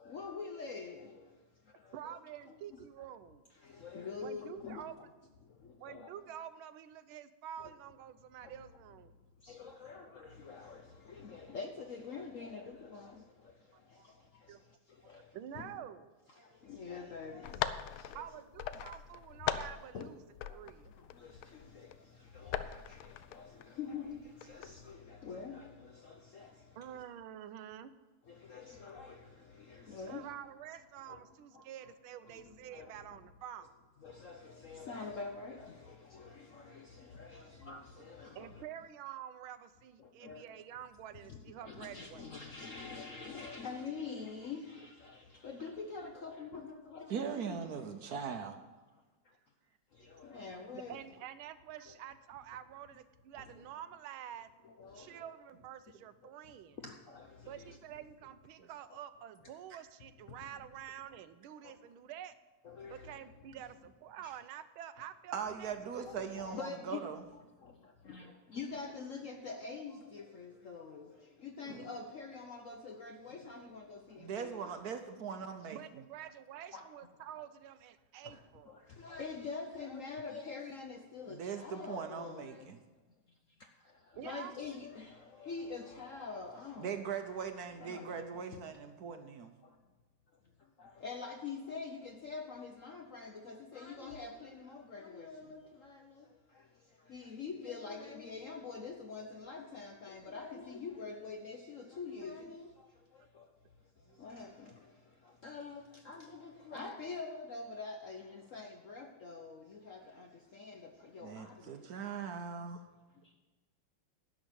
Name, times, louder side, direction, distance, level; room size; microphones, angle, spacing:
voice 1, 0.0-1.1 3.8-4.8 5.9-6.1 9.4-10.8 11.1-13.2 15.1-15.2 15.5-15.7 16.6-18.0 19.9-20.1 21.2-21.9 22.3-25.7 26.0-26.5 28.3-29.2 29.7-30.2 31.1-31.2 32.7-32.9 34.0-38.5 40.2-40.4 41.3-41.4 41.6-45.2 45.4-47.8 50.1-51.0 54.8-55.1 56.8-57.3 62.6-63.2 64.2-64.3 65.4-65.5 66.0-67.0 68.1-71.1 71.4-74.9 76.7-76.8 78.7-82.6 84.2-87.0 87.8-88.4 90.8-96.0 97.1-102.7 104.2-104.7 105.4-111.5, left 4 dB, 60° left, 0.8 m, -45 dB
voice 2, 1.9-3.4 4.2-4.9 5.8-9.2 13.7-14.1 14.5-14.6 15.0-16.1 18.1-20.9 26.8-27.9 30.1-33.7 37.3-37.5 38.0-38.1 38.3-42.3 50.7-54.5 54.9-56.8 57.5-62.4 62.9-66.1 75.7-78.7 84.2-84.5 88.0-88.1 111.8-111.9, right 10 dB, 85° right, 1.5 m, -48 dB
sound 1, 17.4-20.0 20.3-22.0 22.3-23.7 24.0-24.8, left 11 dB, 85° left, 1.5 m, -40 dB
voice 3, 47.1-48.6 58.6-58.7 65.3-67.2 71.7-71.9 74.2-76.0 81.3-82.8 86.8-89.5 111.2-112.9, right 7 dB, 60° right, 1.1 m, -40 dB
11.0 x 6.3 x 9.0 m
omnidirectional pair, 2.3 m